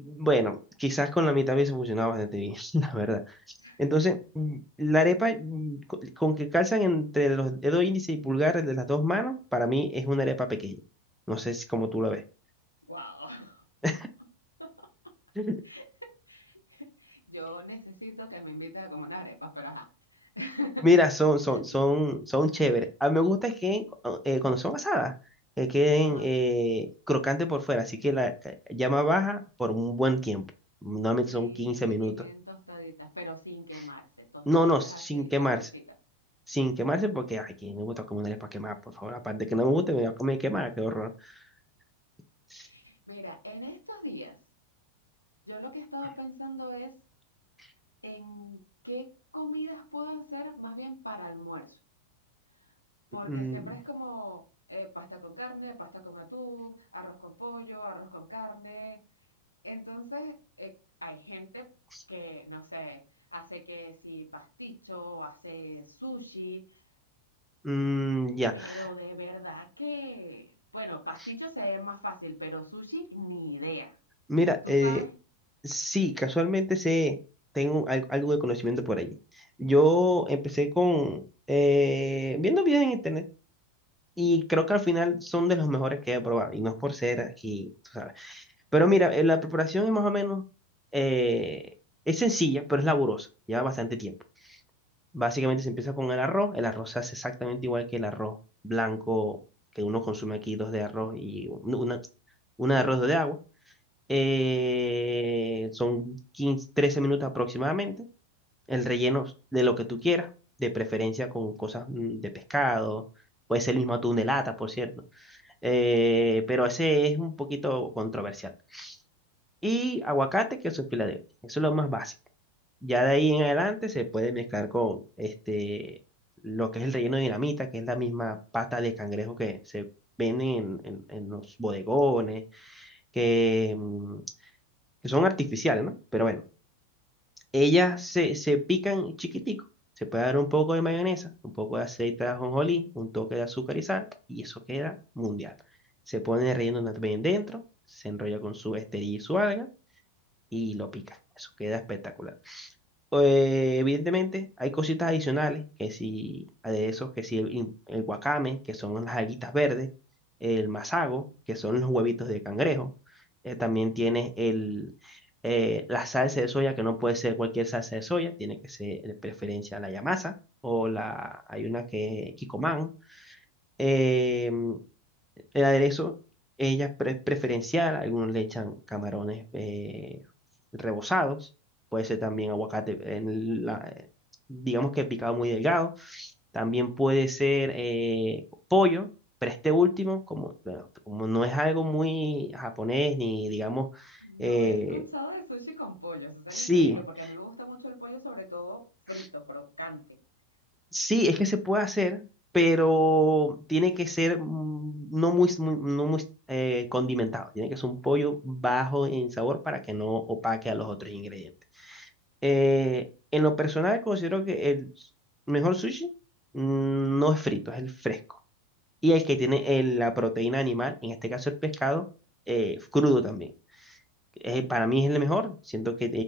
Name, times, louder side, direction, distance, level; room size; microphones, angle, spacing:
voice 1, 0.1-3.4 3.8-10.8 11.3-12.2 13.8-14.1 15.4-15.5 20.8-25.1 25.6-30.5 30.8-32.2 34.5-35.7 36.5-41.3 42.5-42.7 53.3-53.7 67.6-68.8 74.3-75.0 75.6-77.2 77.5-79.2 79.6-81.2 81.5-83.2 84.2-88.4 88.7-90.4 90.9-91.6 92.1-94.1 95.1-98.4 98.6-99.4 99.8-102.0 102.6-103.4 104.1-108.1 108.7-110.3 110.6-112.2 112.5-113.0 113.5-114.9 115.3-115.4 115.6-119.0 119.6-121.2 121.4-122.1 122.8-126.0 126.4-129.9 130.2-134.2 135.0-136.4 137.5-139.6 140.0-141.3 141.6-145.5 146.1-147.6 147.9-149.7 150.5-151.0 151.4-152.7 153.1-159.9 160.4-162.9 163.4-170.3 170.6-172.9 173.2-173.4 173.8-174.8 175.5-176.1 176.6-180.2 180.7-181.5 181.9-183.9 184.5-188.4 188.7-189.1 189.4-195.0 196.5-197.0 200.9-202.3 202.5-206.2 206.5-211.5 211.8-212.1 212.4-213.0 213.3-214.9 215.5-216.1 216.5-218.2 219.0-222.0 222.5-223.5 223.9-224.0 224.4-226.2, equal, ahead, 0.5 m, -27 dB
voice 2, 12.9-13.6 14.6-14.9 15.6-20.9 26.0-26.3 31.3-35.8 42.5-44.4 45.5-47.0 48.0-51.8 53.1-54.4 54.7-59.0 59.6-60.7 61.0-61.7 62.1-63.0 63.3-66.7 68.5-74.0 74.6-75.1 161.2-161.3 194.2-200.2, equal, 85° left, 0.4 m, -39 dB
3.2 x 2.0 x 3.2 m
figure-of-eight pair, 90°, 0 cm